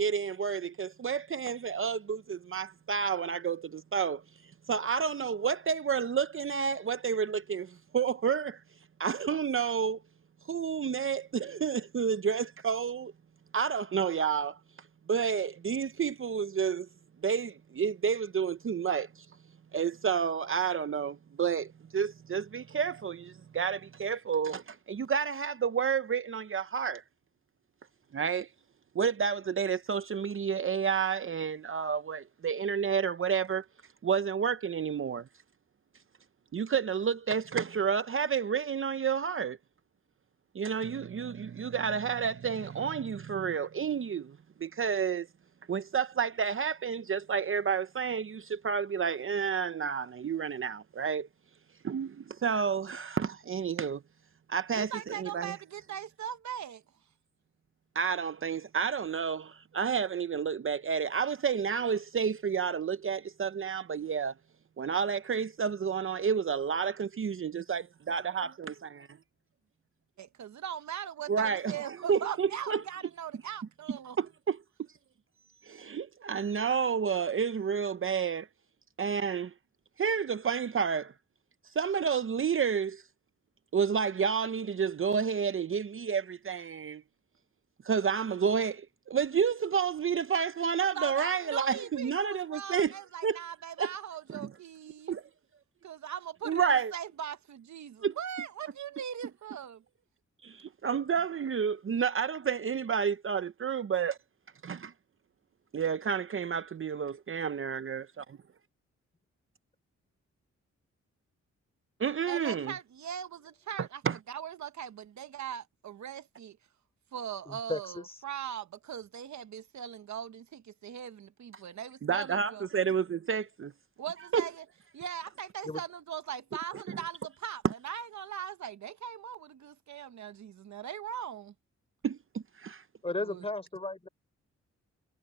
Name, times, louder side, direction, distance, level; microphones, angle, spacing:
voice 1, 0.0-4.2 4.7-8.6 9.0-10.0 10.5-13.1 13.5-14.6 15.1-16.9 17.2-19.3 19.7-27.0 28.1-28.5 28.9-33.6 34.0-35.3 36.5-39.6 40.5-45.3 45.7-51.3 51.8-54.0 54.5-55.6 57.9-64.3 64.8-69.1 71.3-72.8 74.2-74.6 75.6-78.5 79.0-79.5 80.0-81.1 81.7-83.0 83.7-87.0 87.8-92.9 93.2-93.4 93.8-93.9 94.3-94.5 95.1-95.2 96.4-96.9 98.0-98.2 100.4-104.2 104.6-104.9 105.7-108.4 112.0-112.7 113.8-114.2 121.5-121.6 122.0-123.7 124.3-124.4 126.9-127.0 132.0-132.8, right 7 dB, 45° right, 0.7 m, -30 dB
voice 2, 54.7-56.8 70.2-74.2 90.9-95.2 95.8-99.8 112.3-114.0 114.3-116.6 117.1-122.7 124.0-124.6 124.9-131.5 133.3-133.4, right 9 dB, 75° right, 0.9 m, -40 dB
voice 3, 117.5-118.2 125.6-125.8 133.0-134.1, left 2 dB, 20° left, 5.1 m, -35 dB
cardioid pair, 80°, 29 cm